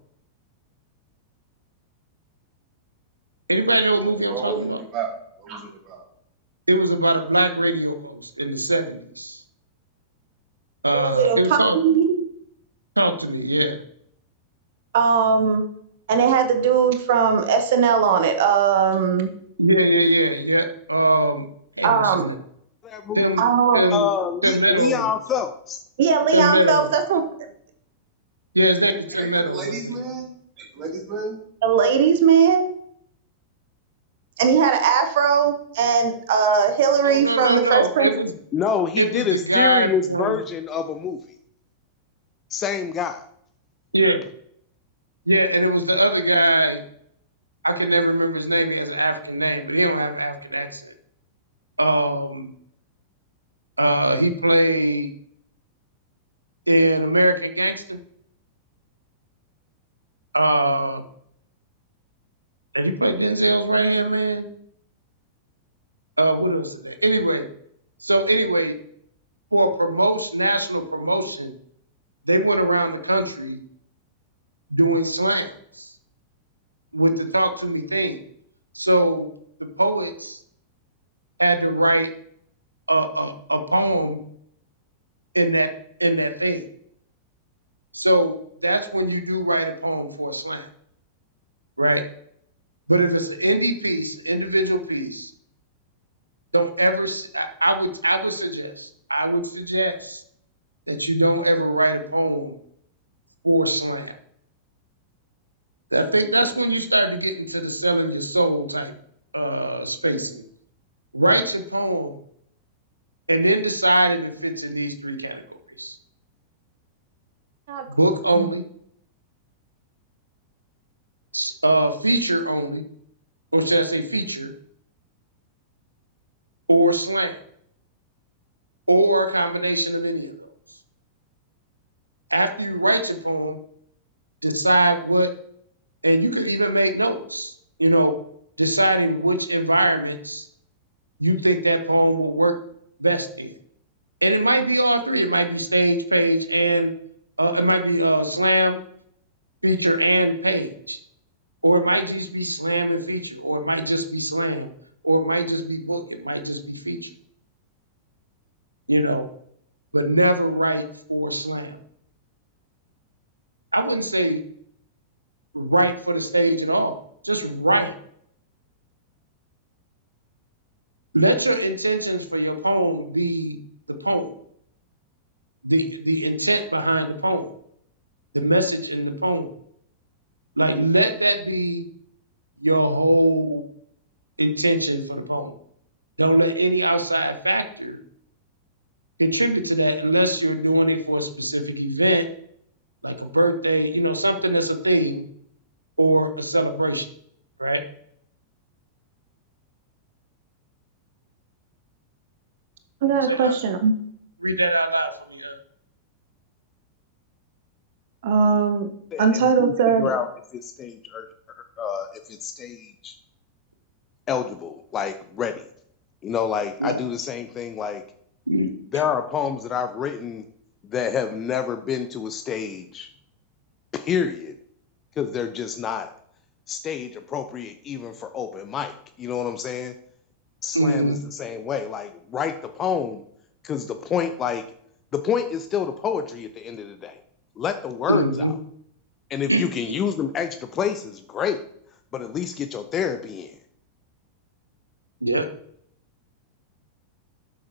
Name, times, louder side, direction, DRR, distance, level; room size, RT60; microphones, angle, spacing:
voice 1, 3.5-4.8 6.7-9.4 10.8-11.8 13.0-13.8 19.6-21.5 21.8-22.3 23.1-23.4 23.7-24.1 24.4-25.1 26.3-26.9 28.5-30.0 37.0-38.3 39.0-40.4 43.9-44.2 45.3-46.8 47.6-50.9 51.8-52.5 53.8-55.1 56.7-58.0 60.3-61.0 62.7-64.5 66.2-67.4 68.0-68.7 69.5-71.5 72.3-73.6 74.7-75.9 76.9-78.2 78.7-79.3 79.6-80.4 81.4-82.1 82.9-84.2 85.3-85.7 86.0-86.6 87.9-88.4 88.6-90.7 91.8-92.0 92.9-95.3 96.5-100.2 100.9-102.5 103.4-104.1 105.9-108.9 109.3-110.4 111.1-112.1 113.3-115.4 115.8-116.0 117.9-118.6 121.3-122.8 123.5-124.5 126.7-127.4 128.9-130.5 132.3-133.6 134.4-135.3 136.0-137.5 137.8-138.1 138.6-140.5 141.2-142.6 143.0-143.5 144.2-146.9 147.4-148.8 149.6-151.0 151.6-154.7 155.0-157.1 158.9-159.3 159.9-160.8 161.1-161.8 163.7-164.4 165.5-167.9 171.1-173.6 174.0-174.3 175.6-177.5 178.3-179.5 180.6-181.8 182.6-183.6 184.4-185.5 186.2-188.0 189.2-192.2 193.0-195.2 196.0-197.1 197.6-197.8 203.0-203.6 204.4-205.6 216.8-217.0 218.5-218.7 230.7-231.2 238.1-238.5 239.5-239.6 245.2-245.5, right 1 dB, 85° right, 10 dB, 0.8 m, -21 dB
voice 2, 4.3-5.1 5.4-6.0 29.1-30.3 30.7-31.4, right 4 dB, 40° right, -1 dB, 4.3 m, -31 dB
voice 3, 10.9-12.1 14.9-15.6 16.1-19.3 21.8-22.3 23.4-23.8 26.0-27.2 31.6-32.7 34.4-38.1 117.7-117.8 118.3-118.5 203.0-203.9 208.2-208.9 209.2-210.1, right 6 dB, 55° right, 8 dB, 0.9 m, -19 dB
voice 4, 22.8-23.2 23.9-25.8 38.5-41.2 42.5-43.2 209.1-210.3 210.5-211.3 211.8-213.2 214.3-215.6 216.2-218.0 218.9-220.4 220.8-223.1 223.9-224.5 225.2-226.1 226.7-229.9 230.6-233.2 233.6-234.6 235.1-237.2 237.6-238.5 239.3-241.6 242.1-243.5, left 7 dB, 30° left, 8 dB, 0.7 m, -27 dB
12.0 x 7.6 x 2.8 m, 0.65 s
figure-of-eight pair, 90°, 0 cm